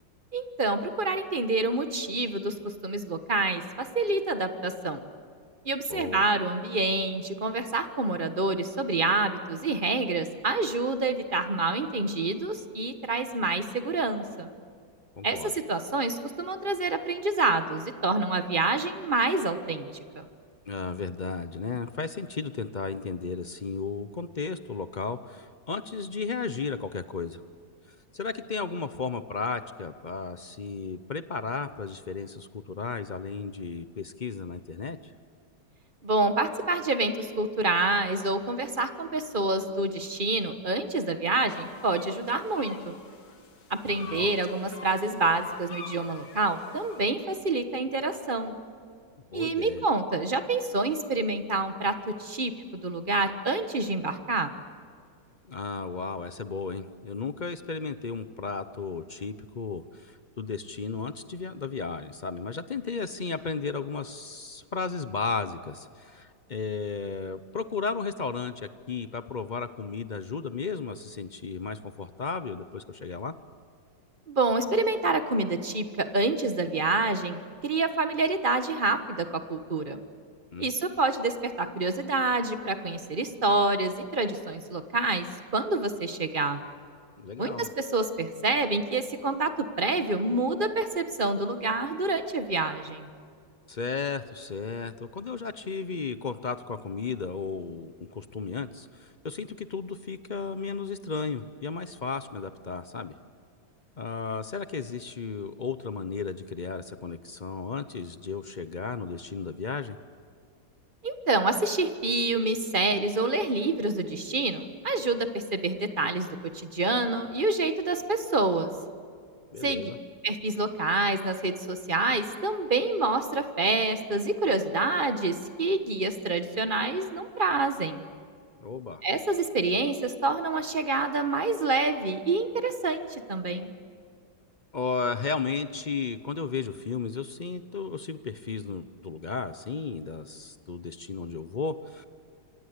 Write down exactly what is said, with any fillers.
Então, procurar entender o motivo dos costumes locais facilita a adaptação. E observar o ambiente, conversar com moradores sobre hábitos e regras ajuda a evitar mal-entendidos e traz mais segurança. Essas Concordo. situações costumam trazer aprendizados e tornam a viagem mais autêntica. Ah, verdade, né? Faz sentido tentar entender assim o contexto local antes de reagir a qualquer coisa. Será que tem alguma forma prática para se preparar para as diferenças culturais além de pesquisa na internet? Bom, participar de eventos culturais ou conversar com pessoas do destino antes da viagem pode ajudar muito. Aprender algumas frases básicas no idioma local também facilita a interação. Boa E me ideia. conta, já pensou em experimentar um prato típico do lugar antes de embarcar? Ah, uau, essa é boa, hein? Eu nunca experimentei um prato típico do destino antes de via- da viagem, sabe? Mas já tentei, assim, aprender algumas frases básicas. É, procurar um restaurante aqui para provar a comida ajuda mesmo a se sentir mais confortável depois que eu chegar lá? Bom, experimentar a comida típica antes da viagem cria familiaridade rápida com a cultura. Hum, Isso pode despertar curiosidade para conhecer histórias e tradições locais quando você chegar. Muitas legal. pessoas percebem que esse contato prévio muda a percepção do lugar durante a viagem. Certo, certo. Quando eu já tive contato com a comida ou um costume antes, eu sinto que tudo fica menos estranho e é mais fácil me adaptar, sabe? Ah, será que existe outra maneira de criar essa conexão antes de eu chegar no destino da viagem? Então, assistir filmes, séries ou ler livros do destino ajuda a perceber detalhes do cotidiano e o jeito das pessoas. Beleza. Seguir perfis locais nas redes sociais também mostra festas e curiosidades que guias tradicionais não trazem. Oba! Essas experiências tornam a chegada mais leve e interessante também. Ó, realmente, quando eu vejo filmes, eu sinto, eu sigo perfis no- do lugar, assim, das, do destino onde eu vou,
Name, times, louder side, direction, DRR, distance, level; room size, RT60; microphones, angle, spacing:
voice 1, 0.3-5.0 5.6-14.5 15.2-19.9 20.1-20.3 36.0-42.9 43.7-48.6 49.3-54.5 74.3-80.0 80.6-85.2 85.5-86.6 87.4-89.5 89.8-93.1 111.0-116.3 116.5-118.7 119.6-119.9 120.2-128.0 129.0-133.7, right 3 dB, 30° right, 8 dB, 1.4 m, -27 dB
voice 2, 5.9-6.2 15.2-15.5 20.7-27.4 28.1-35.1 43.9-44.3 49.3-49.9 55.5-73.3 80.5-80.7 87.2-87.7 93.7-103.1 104.0-110.0 119.5-120.0 128.6-129.0 134.7-142.0, left 5 dB, 50° left, 11 dB, 0.5 m, -34 dB
sound 1, 41.5-47.0, left 4 dB, 70° left, 2.6 m, -46 dB
28.5 x 25.5 x 8.1 m, 2.3 s
omnidirectional pair, 2.0 m